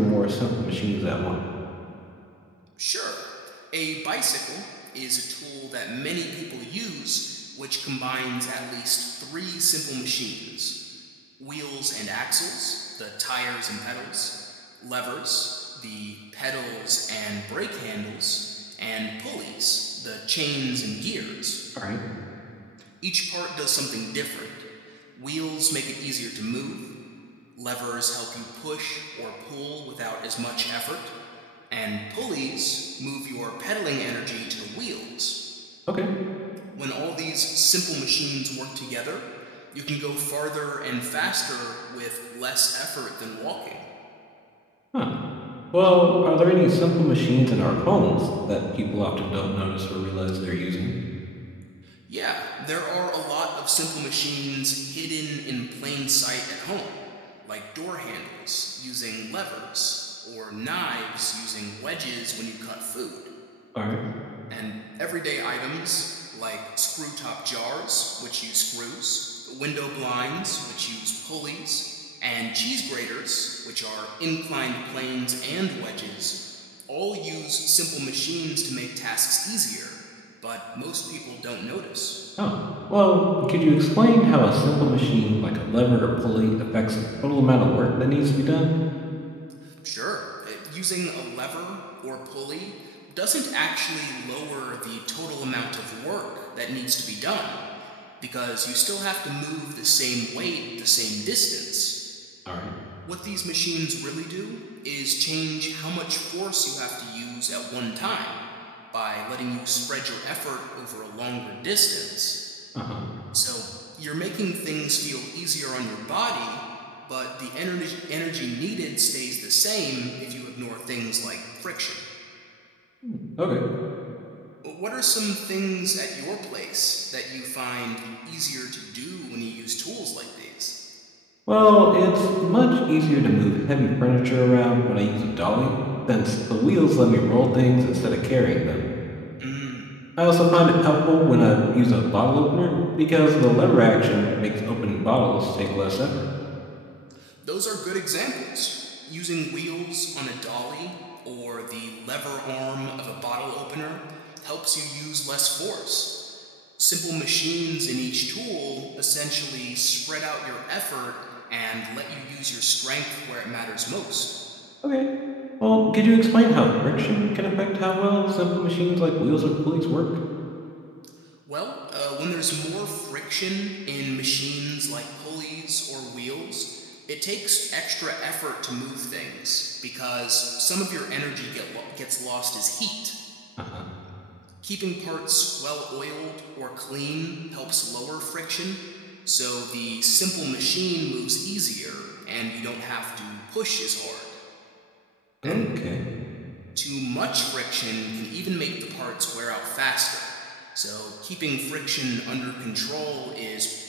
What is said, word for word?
more simple machines at one? Sure. A bicycle is a tool that many people use, which combines at least three simple machines: wheels and axles, the tires and pedals, levers, the pedals and brake handles, and pulleys, the chains and gears. All right. Each part does something different. Wheels make it easier to move. Levers help you push or pull without as much effort. And pulleys move your pedaling energy to the wheels. Okay. When all these simple machines work together, you can go farther and faster with less effort than walking. Huh. Well, are there any simple machines in our homes that people often don't notice or realize they're using? Yeah, there are a lot of simple machines hidden in plain sight at home, like door handles using levers, or knives using wedges when you cut food. All right. And everyday items like screw-top jars, which use screws, window blinds, which use pulleys, and cheese graters, which are inclined planes and wedges, all use simple machines to make tasks easier, but most people don't notice. Oh, well, could you explain how a simple machine like a lever or pulley affects the total amount of work that needs to be done? Sure. Using a lever or pulley doesn't actually lower the total amount of work that needs to be done, because you still have to move the same weight the same distance. All right. What these machines really do is change how much force you have to use at one time by letting you spread your effort over a longer distance. Uh-huh. So you're making things feel easier on your body, but the energy, energy needed stays the same if you ignore things like friction. Okay. What are some things at your place that you find easier to do when you use tools like these? Well, it's much easier to move heavy furniture around when I use a dolly, since the wheels let me roll things instead of carrying them. Mm. I also find it helpful when I use a bottle opener, because the lever action makes opening bottles take less effort. Those are good examples. Using wheels on a dolly or the lever arm of a bottle opener helps you use less force. Simple machines in each tool essentially spread out your effort and let you use your strength where it matters most. Okay. Well, could you explain how friction can affect how well simple machines like wheels or pulleys work? Well, uh, when there's more friction in machines like pulleys or wheels, it takes extra effort to move things because some of your energy get lo- gets lost as heat. Uh-huh. Keeping parts well-oiled or clean helps lower friction, so the simple machine moves easier and you don't have to push as hard. Okay. Too much friction can even make the parts wear out faster, so keeping friction under control is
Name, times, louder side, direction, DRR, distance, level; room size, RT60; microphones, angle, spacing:
voice 1, 0.0-1.3 21.8-22.0 35.9-36.1 44.9-45.1 45.7-50.9 63.7-64.0 82.4-82.5 82.9-87.0 87.2-88.7 102.5-102.7 112.7-113.0 123.0-123.6 131.5-135.7 136.1-138.8 140.2-146.2 164.8-165.1 165.6-170.0 183.6-183.8 195.4-196.0, equal, ahead, -5 dB, 1.2 m, -20 dB
voice 2, 2.8-3.3 3.7-4.6 4.9-10.8 11.4-14.3 14.8-15.5 15.8-18.4 18.8-21.6 23.0-24.5 24.9-26.8 27.6-31.0 31.7-35.4 36.8-43.8 51.8-56.9 57.5-63.2 64.5-64.7 65.0-66.1 66.3-71.8 72.2-76.4 76.9-80.0 80.4-82.2 89.6-102.0 103.1-104.6 104.8-108.4 108.9-112.4 113.3-113.7 114.0-116.6 117.1-122.0 124.6-130.7 139.4-139.9 147.1-148.7 149.1-150.9 151.3-156.1 156.8-164.3 171.5-183.1 184.6-188.8 189.3-194.3 195.4-195.7 196.8-200.3 200.7-203.8, right 5 dB, 50° right, 3 dB, 0.5 m, -29 dB
10.5 x 10.0 x 2.9 m, 2.7 s
head